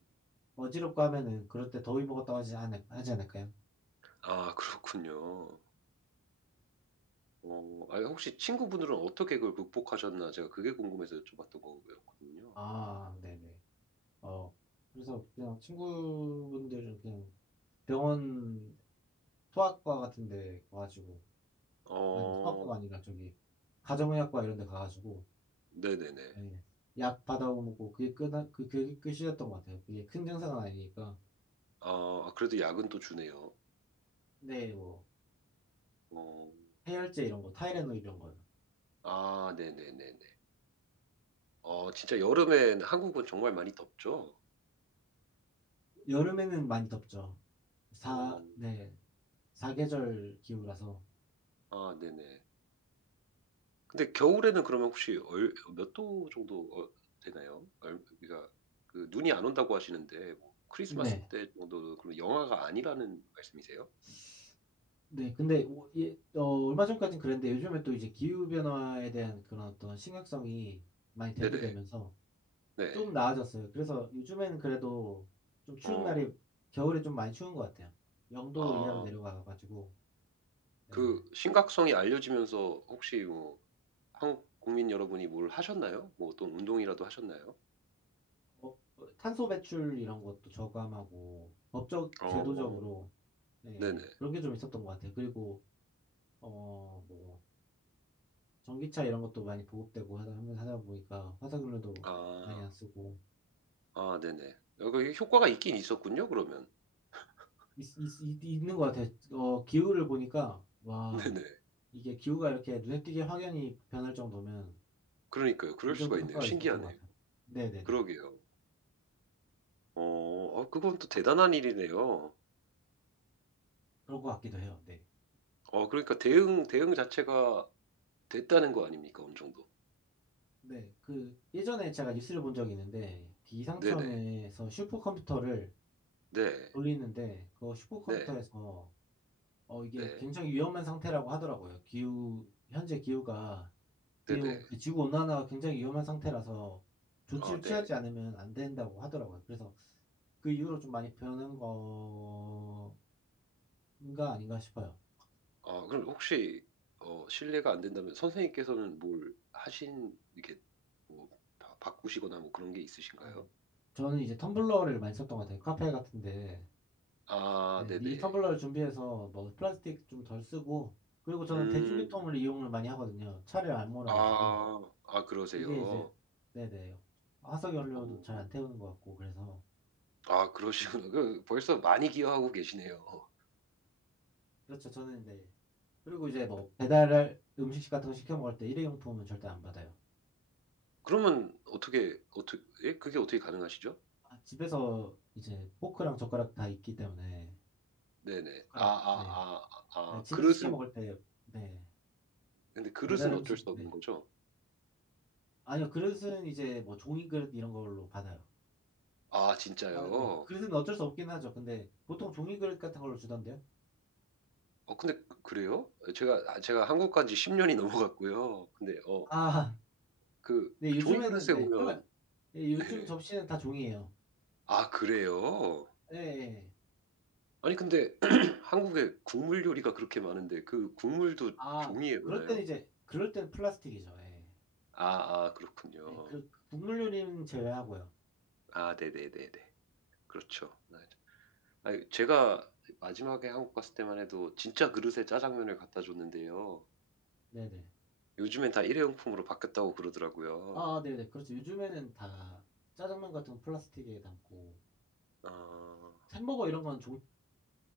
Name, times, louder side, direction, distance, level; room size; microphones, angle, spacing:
voice 1, 0.6-3.5 12.6-13.5 14.2-14.5 14.9-17.3 17.9-18.7 19.5-21.2 22.1-23.3 23.8-25.2 26.4-26.6 27.0-31.1 34.4-35.0 36.9-38.3 46.0-47.4 47.9-49.0 49.5-51.0 60.9-61.2 64.0-64.5 65.1-70.8 71.1-72.1 72.9-75.2 75.7-76.3 76.7-77.9 78.3-79.9 80.9-81.1 88.6-88.7 89.0-91.5 91.7-93.1 93.6-95.6 96.4-97.4 98.7-102.0 102.4-103.1 107.8-111.3 111.9-114.7 115.9-116.9 117.5-117.9 124.1-125.0 130.6-135.7 136.7-138.9 139.7-143.7 144.3-146.8 147.3-149.7 150.4-152.9 154.0-154.9 163.2-163.4 163.9-166.6 167.8-170.9 171.3-174.5 175.6-176.0 176.5-177.0 177.4-179.6 184.8-185.4 186.1-189.9 194.5-195.1 195.4-197.5 198.7-198.9 199.2-199.3 200.1-201.2 201.5-201.8 203.1-203.8 205.7-208.4 209.9-213.6 219.3-219.7 220.8-221.9 222.5-224.1 226.1-226.7 231.6-231.9 232.3-234.4 236.1-236.4 236.7-238.1 247.5-247.8 250.7-252.6 253.0-254.7 256.3-257.2, left 1 dB, 5° left, 1.0 m, -37 dB
voice 2, 4.0-5.6 7.4-12.5 21.9-22.7 25.7-26.4 31.8-33.5 36.1-36.7 39.0-40.3 41.6-44.3 48.0-48.5 51.7-52.4 53.9-56.9 57.2-58.5 58.9-63.9 71.4-71.7 72.8-73.0 75.8-76.2 78.6-79.1 80.9-83.6 84.1-87.5 92.2-92.8 93.8-94.1 102.0-102.6 104.0-106.7 107.1-107.2 111.1-111.6 115.3-116.9 117.9-118.4 120.0-122.3 125.7-127.7 128.3-129.5 133.8-134.1 136.3-136.7 138.1-138.3 140.0-140.3 144.3-144.6 147.4-147.8 155.6-156.6 157.0-160.6 161.1-161.3 161.6-163.5 167.3-168.3 171.5-172.2 174.1-176.1 178.0-178.5 180.2-183.3 191.0-194.0 198.2-200.8 202.8-204.2 209.3-210.5 214.9-219.3 220.4-220.7 221.1-222.0 222.8-223.1 224.7-225.9 227.6-231.6 231.9-232.6 235.0-236.3 238.7-239.6 240.3-241.1 241.8-242.7 243.0-246.8 248.4-250.8 255.4-256.1, right 6 dB, 60° right, 0.4 m, -33 dB
3.1 x 2.0 x 3.5 m
head